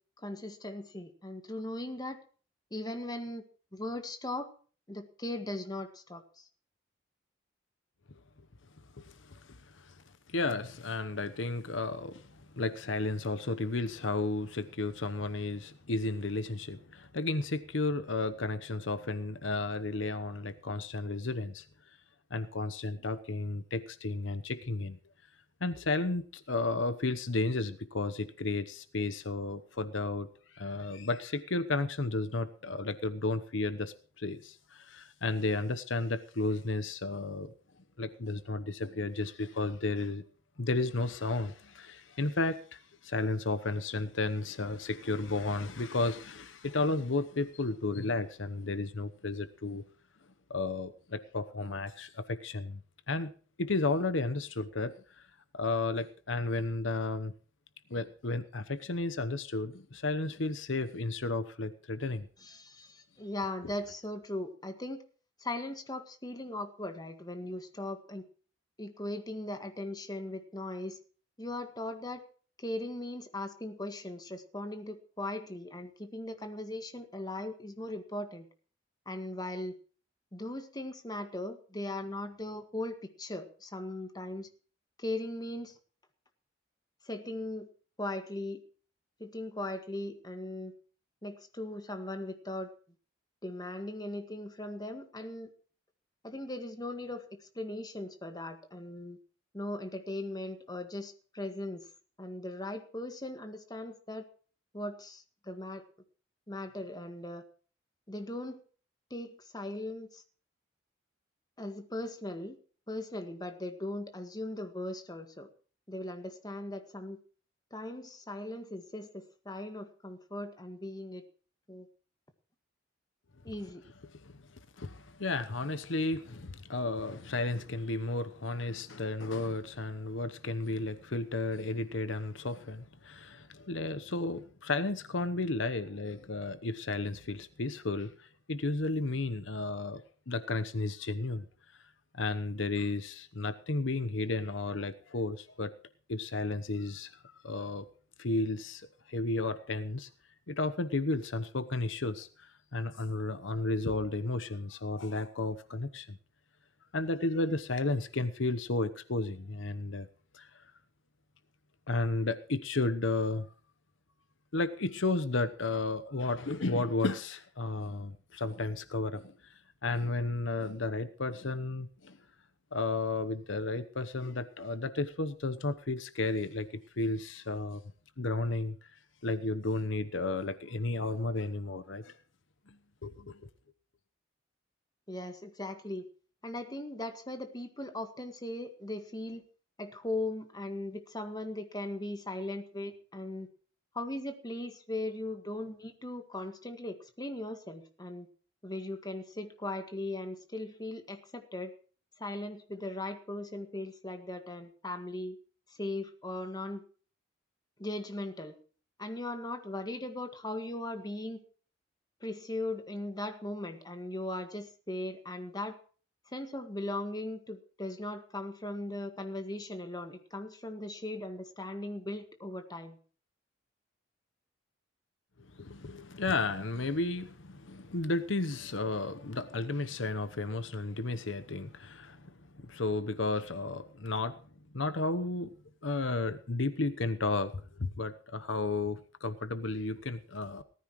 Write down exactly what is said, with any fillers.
consistency, and through knowing that even when words stop, the care does not stop. Yes, and I think uh, like silence also reveals how secure someone is is in relationship. Like insecure uh, connections often uh, rely on like constant resilience and constant talking, texting, and checking in. And silence uh, feels dangerous because it creates space uh, for doubt. Uh, but secure connection does not uh, like you don't fear the space, and they understand that closeness uh, like does not disappear just because there is there is no sound. In fact, silence often strengthens a secure bond because it allows both people to relax, and there is no pressure to uh, like perform act- affection, and it is already understood that uh, like and when the when, when affection is understood, silence feels safe instead of like threatening. Yeah, that's so true. I think silence stops feeling awkward, right? When you stop e- equating the attention with noise, you are taught that caring means asking questions, responding to quietly, and keeping the conversation alive is more important. And while those things matter, they are not the whole picture. Sometimes caring means sitting quietly, sitting quietly and next to someone without demanding anything from them. And I think there is no need of explanations for that, and no entertainment or just presence. And the right person understands that what's the mat- matter, and uh, they don't take silence as personal personally, but they don't assume the worst also. They will understand that sometimes silence is just a sign of comfort and being it too easy. Yeah, honestly, uh, silence can be more honest than words, and words can be like filtered, edited, and softened. Le- So silence can't be lie. Like uh, if silence feels peaceful, it usually mean uh, the connection is genuine, and there is nothing being hidden or like forced. But if silence is uh, feels heavy or tense, it often reveals unspoken issues and un- unresolved emotions or lack of connection. And that is why the silence can feel so exposing, and uh, and it should uh, like it shows that uh, what what words uh, sometimes cover up. And when uh, the right person uh, with the right person, that uh, that expose does not feel scary, like it feels uh, grounding, like you don't need uh, like any armor anymore, right? Yes, exactly. And I think that's why the people often say they feel at home and with someone they can be silent with. And how is a place where you don't need to constantly explain yourself, and where you can sit quietly and still feel accepted? Silence with the right person feels like that, and family, safe or non judgmental. And you are not worried about how you are being perceived in that moment, and you are just there. And that sense of belonging to does not come from the conversation alone, it comes from the shared understanding built over time. Yeah, and maybe that is uh, the ultimate sign of emotional intimacy, I think. So because uh, not not how uh, deeply you can talk, but how comfortable you can uh,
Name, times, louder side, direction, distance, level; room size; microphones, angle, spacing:
voice 1, 0.2-2.2 2.7-3.4 3.7-4.5 4.9-6.5 62.4-65.0 65.4-68.2 68.8-71.0 71.4-72.2 72.6-78.5 79.0-79.7 80.3-84.5 85.0-85.8 87.0-87.7 88.0-88.6 89.2-90.7 91.2-92.7 93.4-95.5 96.2-97.2 97.5-99.2 99.5-101.8 102.2-104.2 104.7-105.8 106.5-107.4 108.1-108.6 109.1-110.2 111.6-112.6 112.9-115.5 115.9-117.2 117.7-121.2 121.7-121.9 123.4-123.8 185.1-186.0 186.4-189.4 189.8-193.5 193.9-198.3 198.6-201.7 202.2-205.4 205.7-206.8 207.8-208.6 209.0-211.4 212.2-215.8 216.3-223.0, left 1 dB, 20° left, 1.7 m, -39 dB
voice 2, 9.0-10.0 10.3-21.6 22.3-25.0 25.6-30.3 30.5-37.5 38.0-40.2 40.6-49.8 50.5-52.8 53.1-53.3 53.6-54.9 55.5-57.3 57.9-62.3 124.1-141.4 142.1-145.7 146.1-147.1 147.4-147.8 148.2-150.1 150.5-152.3 152.7-156.2 156.9-160.1 160.3-160.5 161.9-163.5 164.5-169.4 169.8-172.2 172.7-176.7 177.0-177.8 178.2-178.8 179.2-182.1 183.0-183.5 225.4-234.4 234.7-235.5 235.8-240.6, left 2 dB, 85° left, 1.0 m, -33 dB
18.5 x 14.0 x 3.1 m
head